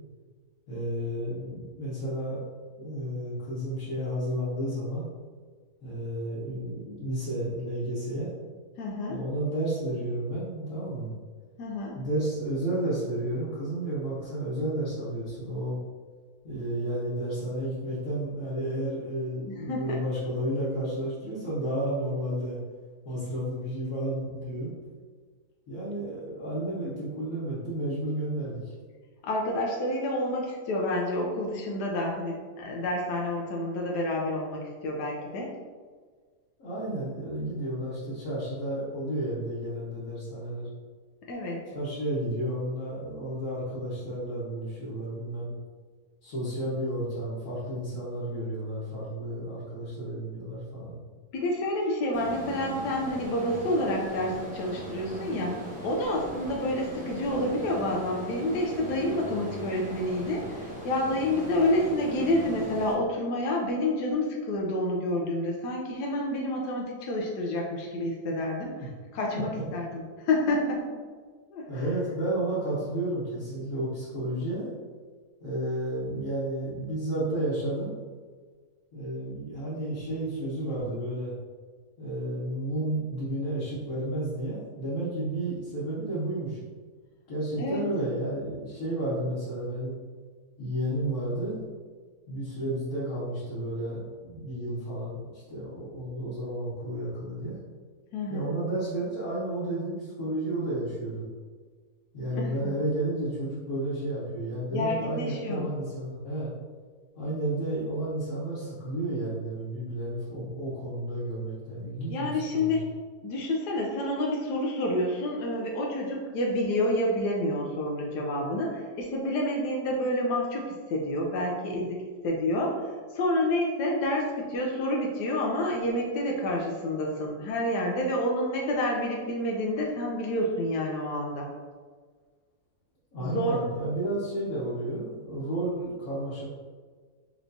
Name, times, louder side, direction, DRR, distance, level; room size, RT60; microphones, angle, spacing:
voice 1, 0.7-2.4 2.8-5.1 5.8-8.3 9.1-11.1 11.9-15.8 16.4-22.6 23.0-24.7 25.7-28.7 36.6-40.7 41.7-45.5 46.2-51.0 68.8-68.9 69.3-69.4 71.7-74.7 75.4-77.9 78.9-81.3 82.0-86.6 87.3-89.9 90.6-91.6 92.3-97.6 98.3-101.3 102.1-106.5 107.2-112.9 133.1-136.4, right 1 dB, 60° left, -10 dB, 1.4 m, -32 dB
voice 2, 8.8-9.2 11.6-12.0 19.5-20.0 29.2-35.6 41.3-41.7 51.3-55.6 55.8-70.9 71.5-71.9 87.6-87.8 98.1-98.5 102.3-102.5 104.7-105.7 112.1-112.8 113.2-122.0 122.2-131.5 133.2-133.7, left 1 dB, 85° left, -1 dB, 1.2 m, -29 dB
sound 1, 52.1-62.9, equal, 10° right, 0.4 m, -39 dB
4.6 x 3.1 x 2.5 m, 1.5 s
omnidirectional pair, 1.7 m